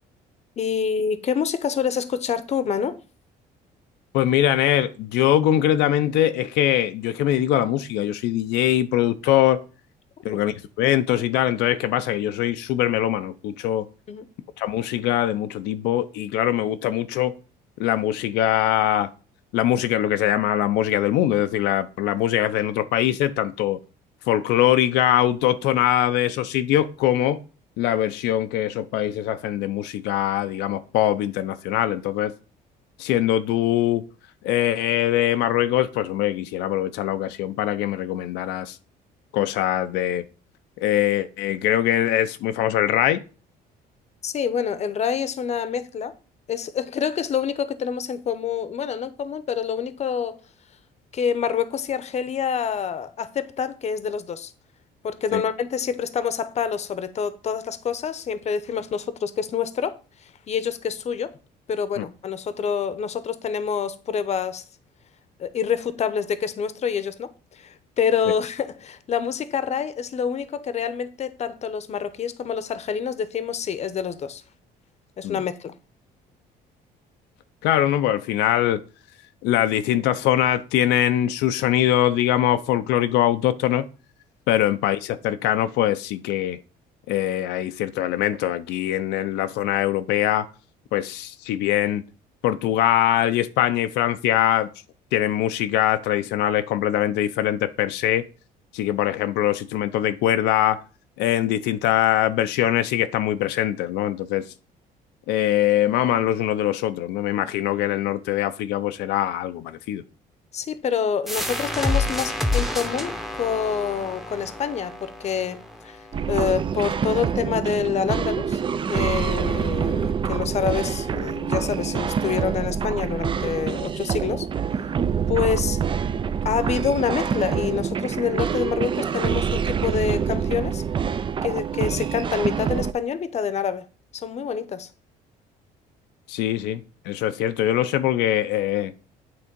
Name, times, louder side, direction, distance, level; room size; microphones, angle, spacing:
voice 1, 0.6-3.0 10.3-10.4 14.1-14.3 44.2-46.1 46.5-50.4 51.1-54.5 55.0-60.0 60.5-61.3 61.7-64.6 65.4-74.4 75.2-75.7 110.5-116.0 116.3-118.6 118.9-124.5 125.3-125.8 126.4-130.8 131.4-133.9 134.1-134.9, left 7 dB, 40° left, 0.8 m, -27 dB
voice 2, 4.1-9.6 10.2-13.9 14.6-17.3 17.8-19.1 19.5-23.8 24.3-27.4 27.8-32.3 33.0-34.0 34.4-38.8 39.3-40.3 40.8-43.2 55.3-55.4 62.0-62.1 75.2-75.4 77.6-78.8 79.4-83.9 84.5-86.6 87.1-90.5 90.9-92.0 92.4-94.7 95.1-98.2 98.7-100.8 101.2-104.4 105.3-110.0 136.3-138.9, left 12 dB, 85° left, 0.6 m, -22 dB
sound 1, 111.3-116.7, left 2 dB, ahead, 0.9 m, -28 dB
sound 2, 116.1-132.9, right 7 dB, 30° right, 0.4 m, -26 dB
8.7 x 3.6 x 5.2 m
cardioid pair, 110°, 17 cm